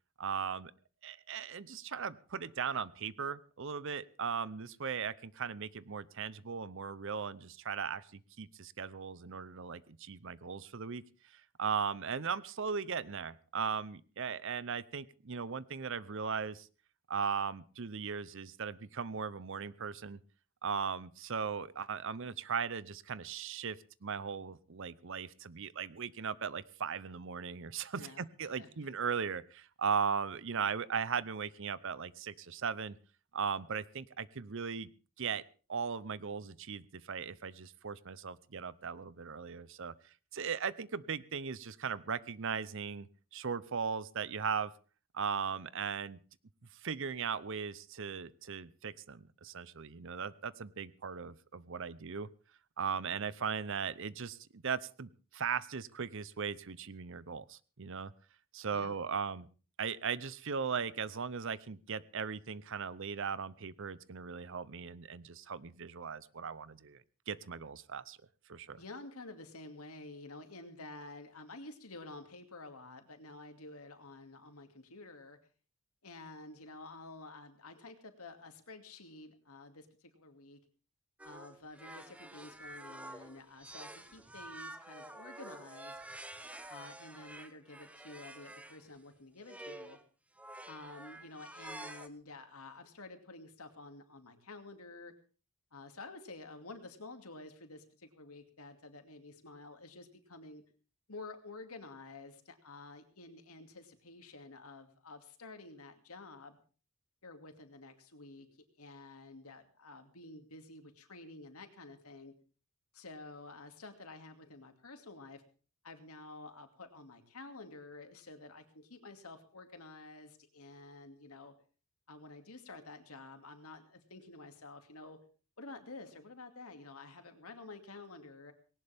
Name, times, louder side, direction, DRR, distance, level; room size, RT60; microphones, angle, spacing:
voice 1, 0.2-0.7 1.0-11.0 11.6-16.7 17.1-20.2 20.6-33.0 33.3-34.9 35.2-35.4 35.7-39.9 40.3-43.1 43.3-44.7 45.1-46.2 46.8-52.3 52.8-58.1 58.5-59.5 59.8-67.0 67.3-68.2 68.5-68.8, right 6 dB, 60° right, 18 dB, 0.7 m, -38 dB
voice 2, 28.0-28.7 58.7-59.0 68.8-75.4 76.0-80.6 81.2-86.0 86.7-90.0 90.7-95.1 95.7-100.6 101.1-106.6 107.2-108.5 108.8-112.3 112.9-115.4 115.8-121.5 122.1-125.2 125.6-128.5, left 2 dB, 90° left, 6 dB, 2.5 m, -50 dB
sound 1, 81.2-88.8 89.4-90.0 90.4-92.1, right 1 dB, 5° right, 0.9 m, -49 dB
19.0 x 18.0 x 3.6 m, 0.37 s
head